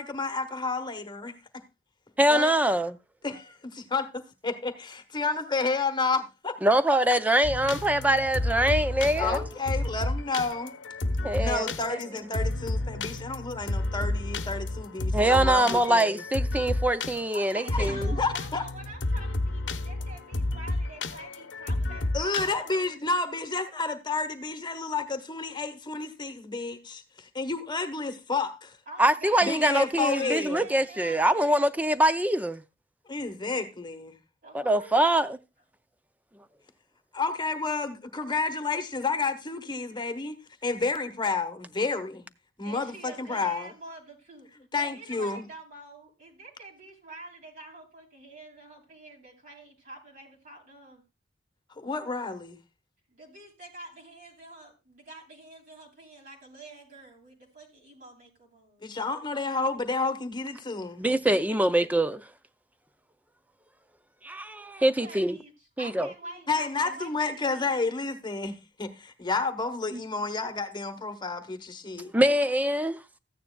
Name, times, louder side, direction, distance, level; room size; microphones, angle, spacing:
voice 1, 0.0-1.4 2.3-2.5 3.2-6.6 9.2-10.7 11.4-16.1 17.7-18.6 22.1-28.8 29.4-30.6 33.1-34.2 37.1-40.4 40.6-42.3 42.6-43.7 44.7-45.4 51.7-52.6 58.8-61.0 66.5-72.1, left 3 dB, 25° left, 1.1 m, -30 dB
voice 2, 2.2-3.0 6.6-9.5 11.2-12.0 15.1-18.1 29.0-32.6 34.5-35.4 61.0-62.2 64.2-65.4 65.8-66.1 69.9-70.0 72.1-73.0, right 1 dB, 10° right, 0.4 m, -24 dB
sound 1, 7.4-22.9, left 2 dB, 70° left, 0.8 m, -31 dB
voice 3, 17.3-22.9 28.9-31.7 34.4-35.0 42.6-44.5 44.8-51.0 53.1-58.9 64.8-67.9, right 2 dB, 50° right, 2.6 m, -46 dB
14.5 x 9.4 x 2.3 m
head